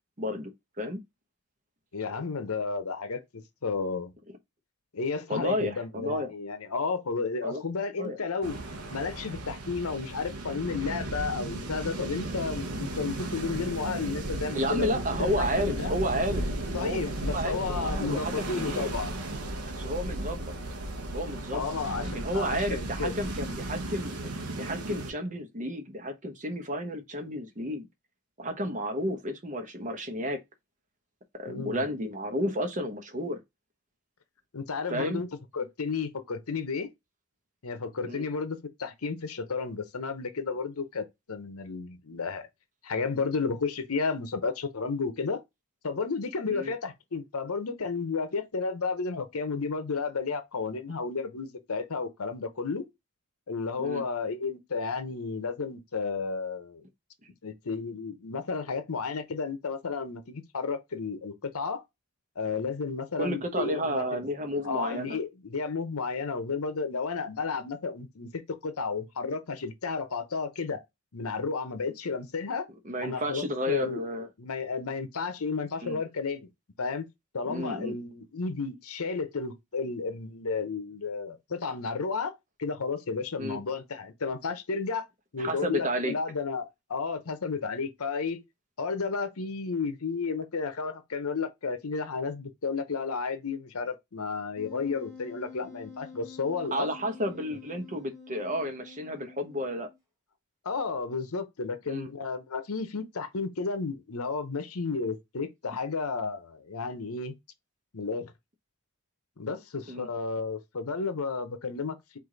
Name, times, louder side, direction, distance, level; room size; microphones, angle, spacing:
voice 1, 0.2-0.5 0.8-1.0 5.3-6.3 7.4-7.6 8.0-8.2 14.5-16.4 16.8-17.0 17.3-19.0 19.6-20.5 21.1-21.7 22.0-24.3 24.6-27.9 28.4-30.4 31.3-33.4 34.9-35.2 38.0-38.3 46.5-46.7 53.8-54.0 63.2-65.2 71.8-71.9 72.8-74.3 75.8-76.0 77.4-77.9 83.4-83.6 85.4-86.1 96.7-99.9 101.9-102.1 109.9-110.1, equal, 35° right, 0.9 m, -32 dB
voice 2, 1.9-4.1 4.9-8.6 8.9-15.9 16.7-19.1 21.5-23.1 31.5-31.9 34.5-35.3 35.5-36.9 37.6-42.5 42.8-45.4 45.8-52.8 53.5-56.8 57.4-61.8 62.4-64.2 64.6-70.8 71.1-72.7 73.0-74.0 74.4-76.5 76.8-77.1 77.3-82.3 82.6-85.0 85.3-88.4 88.8-96.9 100.6-107.3 107.9-108.3 109.4-112.2, left 4 dB, 80° left, 0.8 m, -32 dB
sound 1, 8.4-25.1, right 2 dB, 80° right, 0.9 m, -35 dB
Wind instrument woodwind instrument, 94.6-100.0, left 5 dB, 15° right, 1.5 m, -48 dB
4.8 x 2.6 x 3.8 m
head